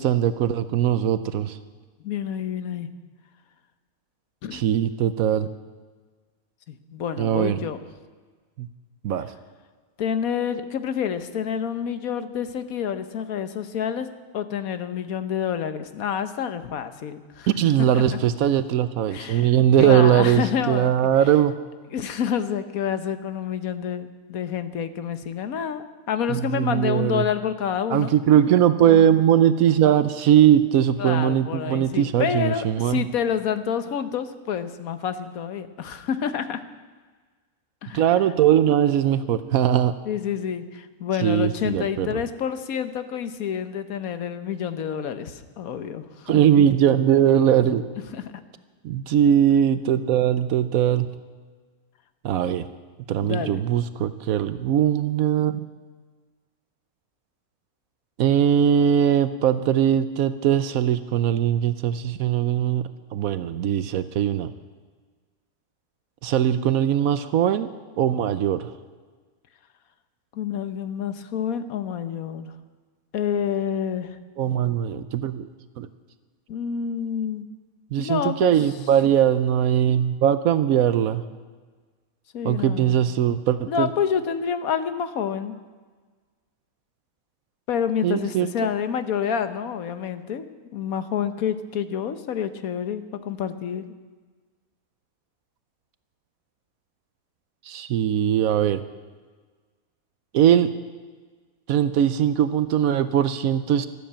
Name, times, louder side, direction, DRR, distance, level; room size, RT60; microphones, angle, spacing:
voice 1, 0.0-1.6 4.5-5.5 7.2-7.6 8.6-8.7 9.0-9.3 17.5-21.6 26.3-27.2 27.9-33.0 37.9-39.9 41.2-42.2 46.3-47.8 48.8-51.1 52.2-52.7 53.1-55.6 58.2-62.8 63.1-64.5 66.2-67.7 68.0-68.7 74.4-75.5 75.8-75.9 77.9-81.2 82.4-83.9 88.0-88.7 97.6-98.8 100.3-100.7 101.7-103.9, right 10 dB, 75° right, 12 dB, 1.1 m, -20 dB
voice 2, 2.0-2.9 4.4-4.6 6.7-7.8 10.0-17.5 17.8-18.0 19.1-20.9 21.9-28.1 28.9-29.0 31.0-36.6 37.8-38.0 40.1-46.4 48.1-48.2 52.5-52.6 53.2-53.6 70.3-72.5 73.1-74.1 76.5-77.5 78.0-78.5 82.3-83.0 83.7-85.6 87.7-90.5 90.7-93.8, left 8 dB, 75° left, 11 dB, 1.4 m, -28 dB
13.0 x 12.5 x 8.7 m, 1.4 s
omnidirectional pair, 1.5 m